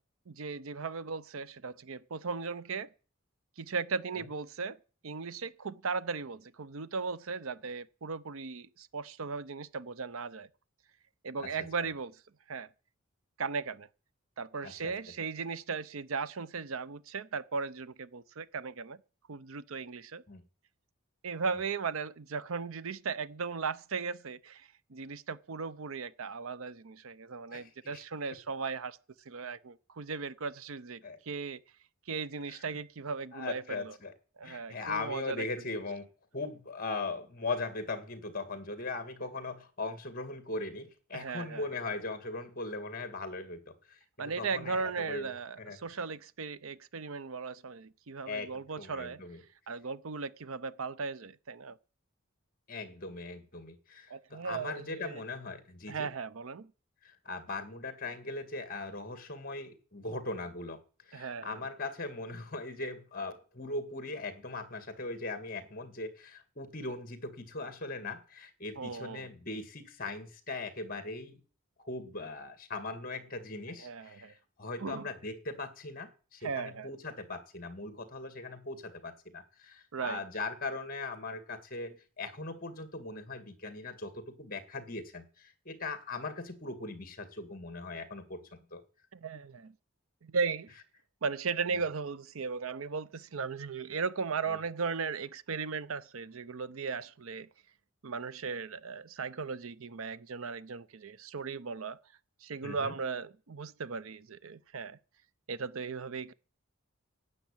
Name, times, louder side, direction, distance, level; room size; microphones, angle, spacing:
voice 1, 0.3-2.9 3.6-4.8 5.0-10.5 11.2-12.1 12.5-12.7 13.4-13.9 14.4-19.0 19.3-20.2 21.2-29.0 29.3-31.6 32.1-33.9 34.4-35.4 41.1-41.7 44.2-49.2 49.7-51.8 54.1-55.2 55.9-56.7 61.1-61.6 68.8-69.3 73.8-74.3 74.8-75.1 76.4-76.9 79.9-80.2 89.1-89.7 90.2-90.7 91.2-97.5 98.0-102.0 102.4-105.0 105.5-106.3, right 5 dB, 75° right, 0.7 m, -37 dB
voice 2, 27.5-28.0 31.0-31.2 32.5-32.6 33.3-34.1 34.4-36.1 36.3-44.0 44.4-45.3 45.6-45.8 48.3-49.4 52.7-56.1 57.0-60.8 61.1-71.4 71.8-88.8 91.7-91.8 94.5-94.6 102.6-102.9, left 3 dB, 45° left, 2.1 m, -39 dB
12.0 x 8.3 x 8.8 m
head